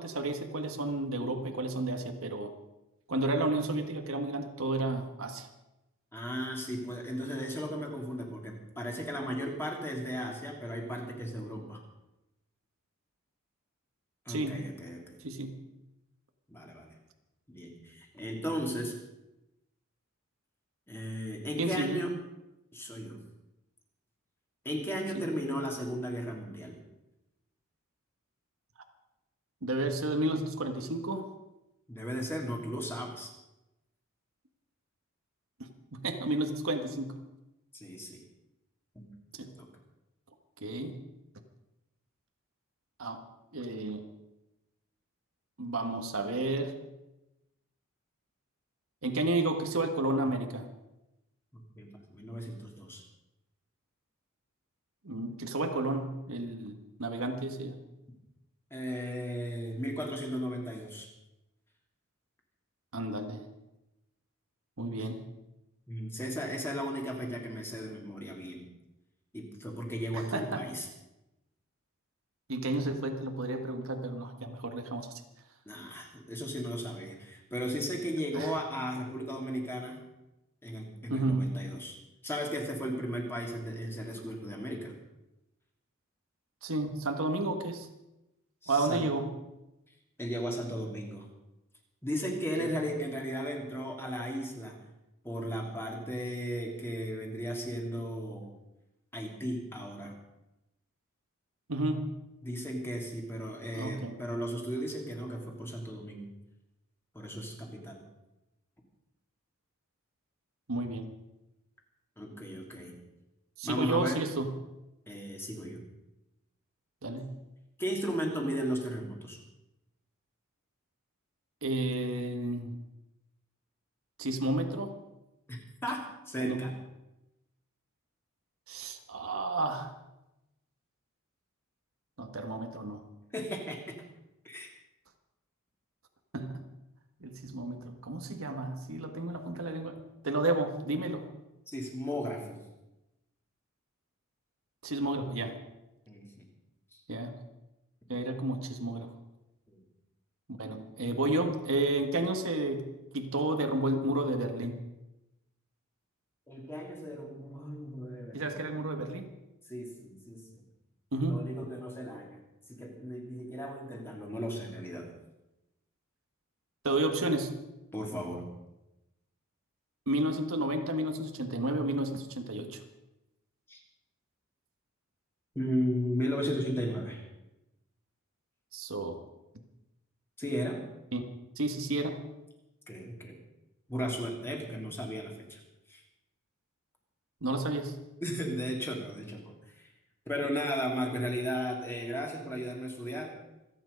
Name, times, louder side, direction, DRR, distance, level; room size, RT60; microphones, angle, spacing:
voice 1, 0.0-2.5 3.1-5.5 14.3-14.6 15.2-15.6 21.6-22.0 25.1-25.3 29.6-31.2 35.6-37.1 39.4-39.5 40.6-41.0 43.0-43.2 43.5-44.0 45.6-46.8 49.0-50.7 55.0-57.8 62.9-63.5 64.8-65.2 70.1-70.7 72.5-75.1 78.3-78.5 81.1-81.6 86.6-87.9 88.7-89.3 92.6-92.7 101.7-102.1 103.7-104.2 110.7-111.1 113.6-114.5 117.0-117.3 121.6-122.8 124.2-125.0 126.4-126.7 128.7-129.9 132.2-133.0 136.3-136.6 137.2-141.3 144.8-145.6 147.1-147.4 148.1-149.1 150.6-152.8 153.1-154.8 158.3-159.3 161.1-161.5 166.8-167.5 170.1-172.8 178.7-179.2 181.1-181.3 181.6-182.2 187.4-188.0, right 2 dB, 75° right, 6 dB, 1.6 m, -32 dB
voice 2, 6.1-11.8 14.2-15.2 16.5-16.9 17.5-19.0 20.9-22.2 22.7-23.2 24.6-26.8 31.9-33.3 37.7-38.2 38.9-39.1 39.6-39.7 51.5-53.0 58.7-61.1 64.9-65.1 65.9-68.7 69.3-70.9 75.7-80.0 80.6-81.9 82.2-84.9 88.6-89.0 90.2-91.3 92.0-94.8 95.2-98.5 99.1-100.1 102.4-106.3 107.1-108.0 112.2-113.0 113.6-114.3 115.1-115.8 117.8-119.4 125.5-126.7 133.3-134.0 134.4-134.7 141.7-142.6 146.1-146.5 146.9-147.0 149.7-149.8 156.5-158.6 159.7-160.6 161.3-162.4 162.7-165.1 167.9-168.4 173.7-173.8 175.5-177.2 180.4-180.8 182.9-183.4 183.9-185.6 185.9-186.0 188.2-189.9 190.3-193.4, equal, 10° left, 0 dB, 3.0 m, -36 dB
26.5 x 9.2 x 5.3 m, 0.93 s
head